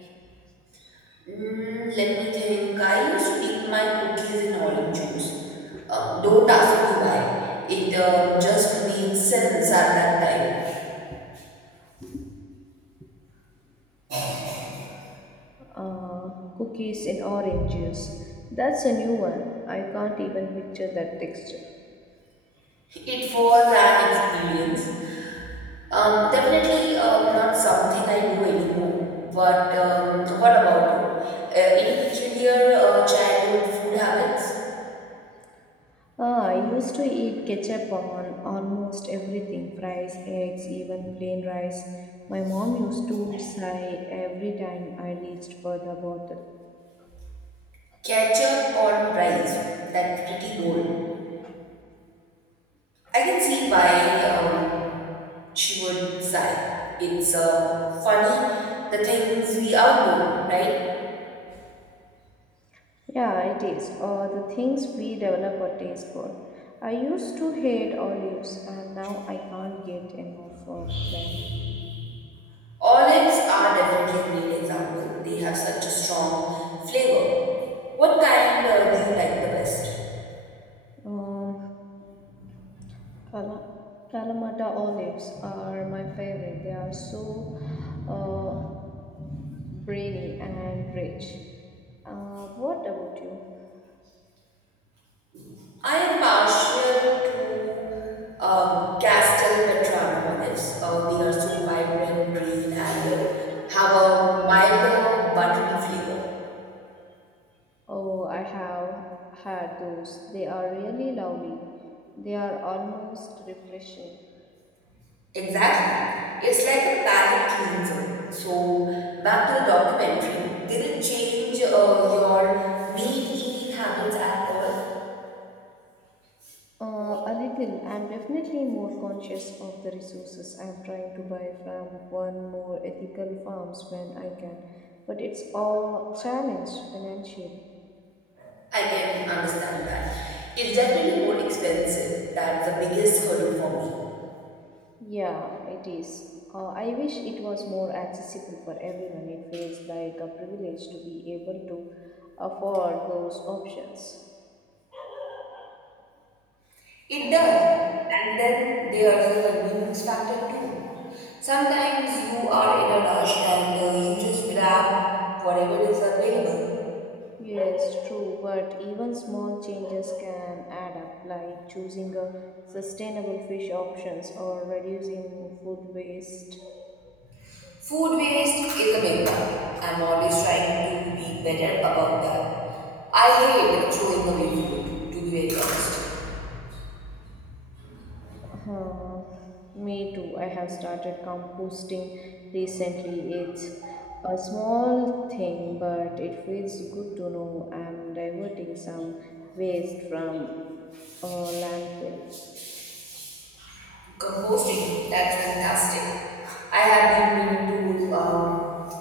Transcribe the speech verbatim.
Mm, let me think. I used to dip my cookies in orange juice. Um, don't ask me why. It um, just made sense at that time. Uh, cookies in orange juice. That's a new one. I can't even picture that texture. It was an experience. Um, definitely um, not something I do anymore. But um, what about you? Uh, any peculiar uh, childhood food habits? Ah, I used to eat ketchup on almost everything fries, eggs, even plain rice. My mom used to sigh every time I reached for the bottle. Ketchup on rice. That's pretty bold. I can see why um, she would sigh. It's uh, funny the things we outgrow, right? Yeah, it is. Or the things we develop a taste for. I used to hate olives and now I can't get enough of them. Olives are definitely a great example. They have such a strong flavor. What kind uh, do you like the best? Um, Kala- Kalamata olives are my favorite. They are so uh, brainy and rich. Uh, what about you? I am partial to um, Castel Vetrano olives. Uh, they are so vibrant, green, and uh, have a milder, buttery flavor. Oh, I have had those. They are really lovely. They are almost refreshing. Exactly. It's like a palate cleanser. So, back to the documentary. Did it change uh, your meat eating habits at all? Uh, a little. I'm definitely more conscious of the resources. I'm trying to buy from one more ethical farms when I can, but it's all challenge financially. I can understand that. It's definitely more expensive. That's the biggest hurdle for me. Yeah, it is. Uh, I wish it was more accessible for everyone. It feels like a privilege to be able to afford those options. It does. And then there's the convenience factor too. Sometimes you are in a rush and uh, you just grab whatever is available. Yes, true, but even small changes can add up, like choosing a sustainable fish options or reducing food waste. Food waste is a big one. I'm always trying to be better about that. I hate throwing away food, to be very honest. Uh, Me too. I have started composting recently. It's a small thing, but it feels good to know I'm diverting some waste from a landfill. Composting, that's fantastic. I have been meaning to um,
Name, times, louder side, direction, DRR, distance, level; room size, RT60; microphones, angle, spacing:
voice 1, 1.3-5.3 5.7-10.8 14.1-14.9 17.5-17.6 22.9-25.5 25.9-34.5 48.0-49.6 49.9-50.9 53.1-54.8 55.5-56.6 57.0-57.7 58.0-60.8 70.8-72.1 72.8-77.3 78.0-80.1 83.2-83.3 95.3-95.5 95.8-98.0 98.4-103.3 103.7-106.2 115.3-116.0 116.4-124.8 127.0-127.2 138.4-144.0 156.9-157.7 158.1-160.8 161.1-165.0 165.4-166.7 177.4-177.6 177.9-179.5 179.8-182.5 183.1-186.5 186.7-186.8 187.8-188.6 194.0-194.1 201.1-201.6 202.6-203.9 204.2-206.1 206.4-208.5, right 1 dB, 80° right, -5 dB, 2.3 m, -22 dB
voice 2, 15.7-16.3 16.6-18.2 18.5-21.6 36.2-41.8 42.3-46.4 50.6-50.7 51.4-51.6 63.1-71.4 81.0-81.6 83.3-83.6 84.1-91.4 92.0-93.4 101.5-101.6 103.6-103.8 107.9-109.0 109.3-111.6 111.9-114.2 120.4-120.6 126.8-134.6 135.1-137.6 145.0-146.2 146.5-151.9 152.4-154.2 154.9-155.7 157.2-157.4 157.7-157.8 164.0-164.1 167.4-172.3 172.7-176.9 177.6-177.8 178.3-178.5 188.5-189.4 189.7-200.5 200.9-202.2, left 1 dB, 5° left, 1 dB, 0.6 m, -31 dB
9.7 x 5.8 x 4.8 m, 2.5 s
cardioid pair, 110°, 17 cm